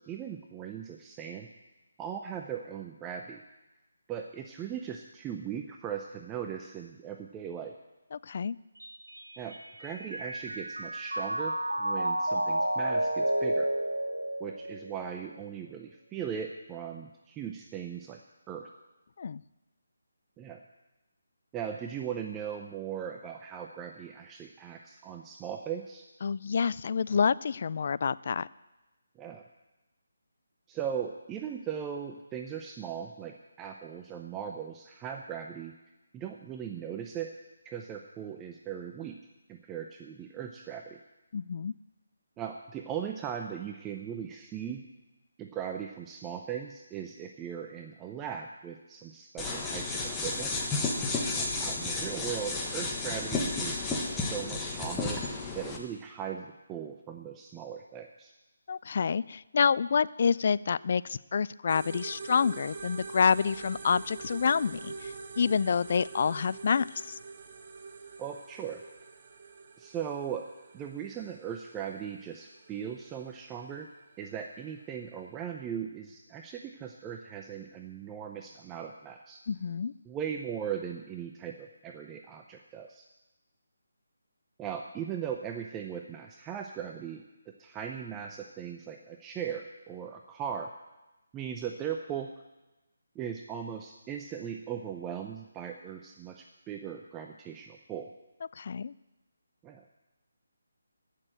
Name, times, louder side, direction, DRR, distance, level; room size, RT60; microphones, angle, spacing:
voice 1, 0.0-1.5 2.0-3.4 4.1-7.7 9.4-13.7 14.4-18.2 18.5-18.7 20.4-20.6 21.5-26.1 29.2-29.4 30.7-35.7 36.1-37.3 37.6-39.2 39.5-41.0 42.4-44.8 45.4-50.5 51.3-55.2 55.5-58.3 68.2-68.8 69.8-70.5 70.7-73.9 74.2-79.4 80.0-83.0 84.6-87.2 87.6-90.7 91.3-92.3 93.2-98.1 99.6-99.8, right 8 dB, 15° right, 4 dB, 0.6 m, -38 dB
voice 2, 8.1-8.6 19.2-19.4 26.2-28.5 41.3-41.7 58.7-67.2 79.5-79.9 98.6-98.9, left 6 dB, 50° left, 19 dB, 0.3 m, -28 dB
Mallet percussion, 8.8-15.2, right 1 dB, 90° right, 1.0 m, -31 dB
sound 1, 49.4-55.8, left 3 dB, 10° left, 1.3 m, -32 dB
sound 2, 61.7-75.4, right 4 dB, 40° right, 1.4 m, -45 dB
14.5 x 6.6 x 7.8 m, 1.1 s
figure-of-eight pair, 150°, 0 cm